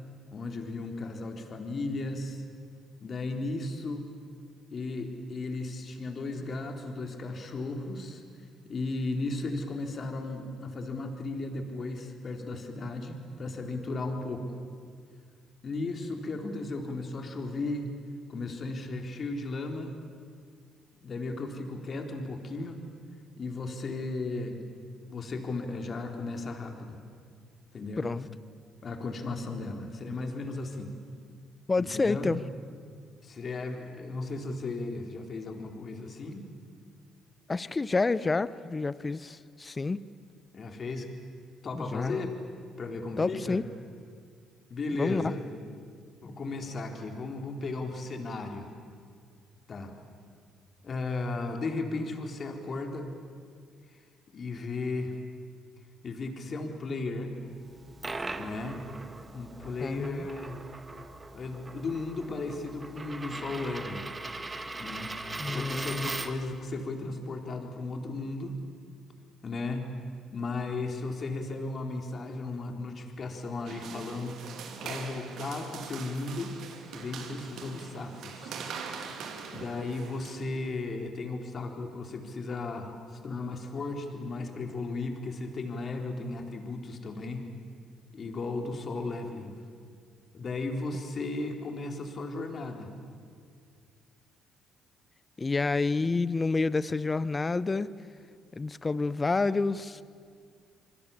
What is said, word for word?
onde havia um casal de famílias. Daí nisso e eles tinham dois gatos, dois cachorros, e nisso eles começaram a fazer uma trilha depois perto da cidade para se aventurar um pouco. Nisso o que aconteceu? Começou a chover, começou a encher cheio de lama. Daí meio que eu fico quieto um pouquinho e você, você come, já começa rápido, entendeu? Pronto. A continuação dela seria mais ou menos assim. Pode ser, então. Seria, eu não sei se você já fez alguma coisa assim. Acho que já, já, já fiz, sim. Já fez? Topa já. Fazer? Pra ver como Top, fica? Sim. Beleza. Vamos lá. Vou começar aqui, vamos, vamos pegar um cenário. Tá. Uh, de repente você acorda e vê, e vê que você é um player, né? Um player do mundo parecido com o mundo Sol Web, né? Depois que você foi transportado para um outro mundo, né? Mas você recebe uma mensagem, uma notificação ali falando que vai voltar para o seu mundo dentro dos obstáculos. Daí você tem um obstáculo que você precisa se tornar mais forte, tudo mais para evoluir, porque você tem level, tem atributos também, igual o do Solo Leveling. Daí você começa a sua jornada. E aí, no meio dessa jornada, eu descobro vários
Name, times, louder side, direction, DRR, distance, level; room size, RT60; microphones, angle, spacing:
voice 1, 0.3-2.4 3.0-4.1 4.7-8.2 8.7-14.6 15.6-17.9 18.3-19.9 21.0-22.8 23.4-24.6 25.1-27.0 27.7-28.1 28.8-30.9 31.8-32.3 33.2-36.5 40.5-41.1 41.6-42.4 42.8-43.6 44.7-45.6 46.2-48.7 49.7-49.9 50.8-53.1 53.9-54.0 54.3-55.1 56.0-57.4 58.3-58.9 59.3-60.6 61.3-64.1 64.8-65.1 65.5-68.6 69.4-69.9 70.3-74.4 74.8-76.6 76.9-78.6 79.5-87.4 88.1-89.5 90.3-92.9, left 3 dB, 45° left, 4 dB, 4.0 m, -35 dB
voice 2, 31.7-32.4 37.5-40.0 41.7-42.2 43.2-43.6 44.9-45.3 59.8-60.3 65.4-66.1 95.4-97.9 98.5-100.0, left 3 dB, 30° left, 17 dB, 1.0 m, -29 dB
Coin (dropping), 57.7-66.6, right 3 dB, 25° right, 2.2 m, -40 dB
sound 1, 73.7-80.4, right 6 dB, 60° right, 2.9 m, -42 dB
27.0 x 24.5 x 8.7 m, 2.1 s
hypercardioid pair, 50°, 0 cm